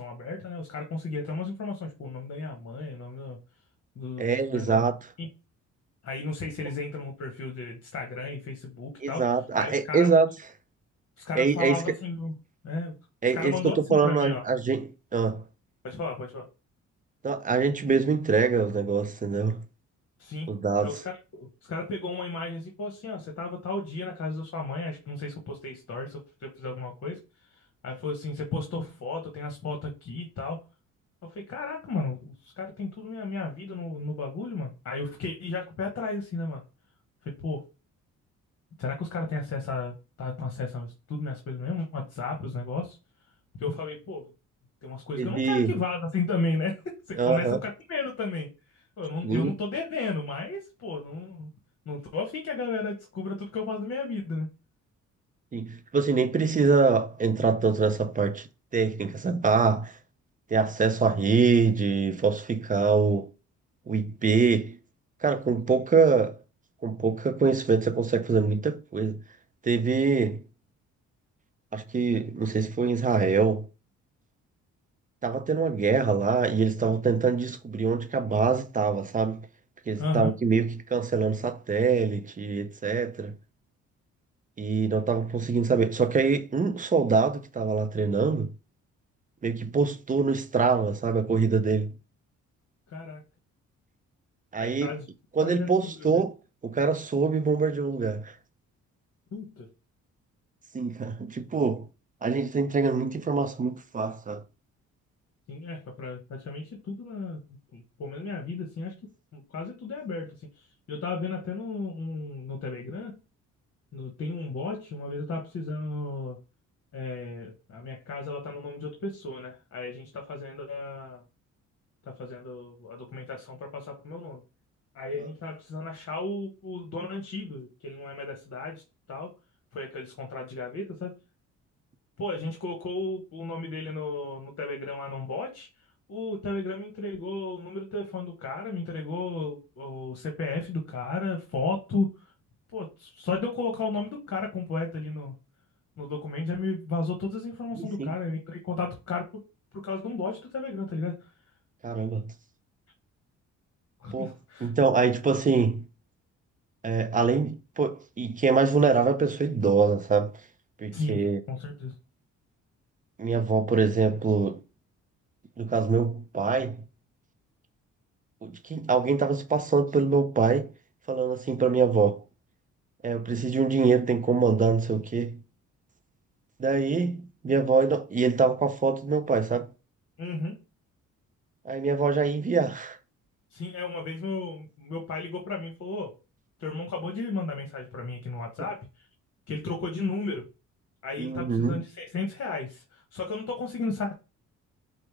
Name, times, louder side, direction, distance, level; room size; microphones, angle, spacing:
voice 1, 0.0-3.4 4.0-4.8 5.2-5.3 6.0-9.2 9.6-10.1 11.2-12.3 12.6-13.0 13.3-13.8 14.0-14.4 15.8-16.5 20.2-20.5 20.8-27.2 27.8-30.6 31.2-36.6 37.2-37.6 38.8-43.0 43.6-44.3 44.8-48.5 49.0-51.5 51.9-54.5 80.0-80.3 92.9-93.2 94.6-95.1 95.4-96.2 99.3-99.7 105.5-107.4 107.7-108.9 109.3-113.2 113.9-116.4 116.9-121.2 122.1-124.4 124.9-128.8 129.1-129.3 129.7-131.1 132.2-135.7 136.1-142.1 142.7-145.3 146.0-149.4 149.7-151.2 154.0-154.7 160.9-161.2 161.5-161.9 180.2-180.6 183.5-186.1 186.6-188.8 189.5-190.5 191.0-194.2, left 3 dB, 55° left, 1.1 m, -34 dB
voice 2, 4.2-4.9 9.0-10.3 11.3-11.8 13.2-15.4 17.2-19.7 20.5-20.9 45.2-45.7 47.2-47.6 49.2-49.5 55.5-58.5 58.7-59.9 60.5-63.3 63.9-64.8 65.2-66.4 66.8-69.2 69.6-70.4 71.7-73.7 75.2-79.5 79.9-83.4 84.6-88.5 89.4-91.9 94.5-94.9 95.4-96.3 96.6-98.3 100.7-101.9 102.2-104.4 147.8-148.1 151.8-152.3 154.1-154.4 154.6-155.8 156.8-160.3 160.8-161.4 163.2-164.6 165.6-166.8 168.4-170.7 171.1-172.2 173.0-175.4 176.6-179.7 181.7-183.0 191.2-191.8, right 5 dB, 25° right, 0.5 m, -24 dB
5.0 x 2.1 x 4.6 m
cardioid pair, 90°, 30 cm